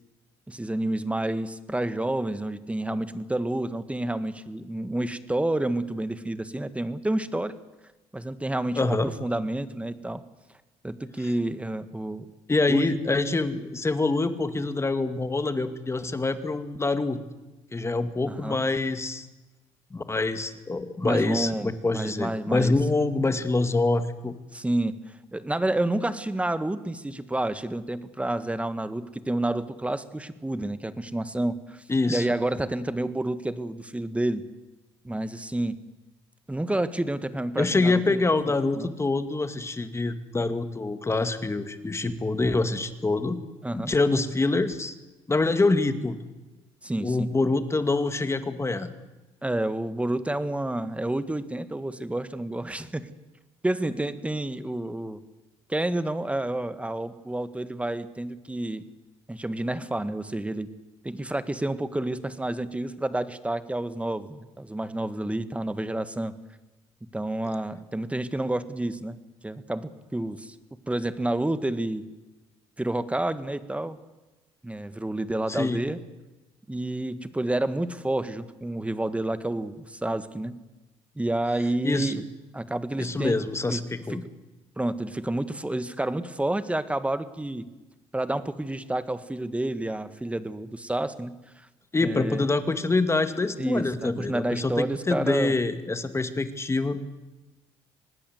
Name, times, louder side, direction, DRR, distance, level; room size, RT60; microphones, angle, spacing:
voice 1, 0.5-7.5 8.1-10.2 10.8-12.3 12.7-12.9 18.3-18.6 21.0-22.8 24.5-25.0 25.3-34.5 35.0-35.8 36.5-38.2 38.7-38.9 43.6-43.9 46.8-47.3 49.4-53.1 53.6-55.2 55.7-58.8 59.3-60.7 61.0-66.3 67.1-69.2 69.4-70.6 70.9-72.0 72.8-74.0 74.6-76.0 76.7-80.5 81.2-82.2 82.5-83.8 84.1-84.2 84.8-87.7 88.1-91.3 92.0-92.5 93.6-95.5, right 1 dB, 10° right, 12 dB, 1.8 m, -29 dB
voice 2, 8.7-9.1 12.5-17.2 17.7-19.3 19.9-24.4 31.9-32.3 37.6-43.4 43.7-44.9 45.3-46.2 47.0-48.9 75.5-75.8 81.8-82.1 83.0-84.2 91.9-97.0, left 3 dB, 20° left, 10 dB, 2.3 m, -25 dB
25.5 x 19.0 x 8.1 m, 1.1 s
supercardioid pair, 80°, 12 cm